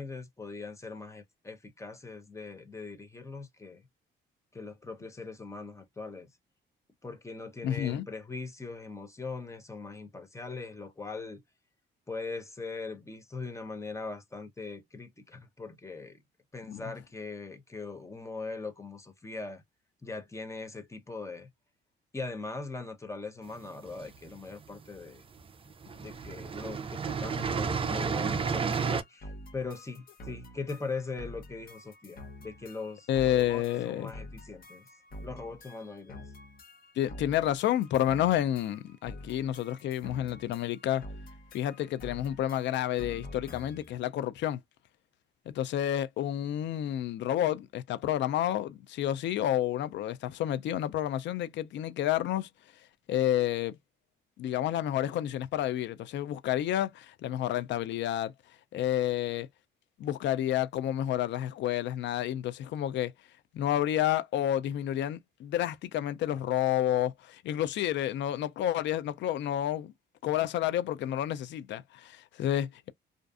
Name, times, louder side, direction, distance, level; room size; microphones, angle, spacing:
voice 1, 0.0-3.8 4.5-6.3 7.0-11.4 12.1-16.2 16.5-19.6 20.0-21.5 22.1-25.2 26.0-34.8 35.2-36.3, left 3 dB, 15° left, 0.7 m, -41 dB
voice 2, 7.6-8.1 16.7-16.8 33.1-34.1 37.0-41.0 41.5-44.6 45.5-52.5 53.1-53.8 54.4-58.3 58.7-59.5 60.0-63.1 63.5-69.9 70.2-72.9, left 12 dB, 65° left, 0.4 m, -30 dB
sound 1, 23.6-24.5 25.4-25.5 25.8-29.0, right 5 dB, 25° right, 0.4 m, -31 dB
sound 2, 28.2-44.0, left 1 dB, 45° left, 0.9 m, -47 dB
2.5 x 2.3 x 2.3 m
cardioid pair, 90°, 20 cm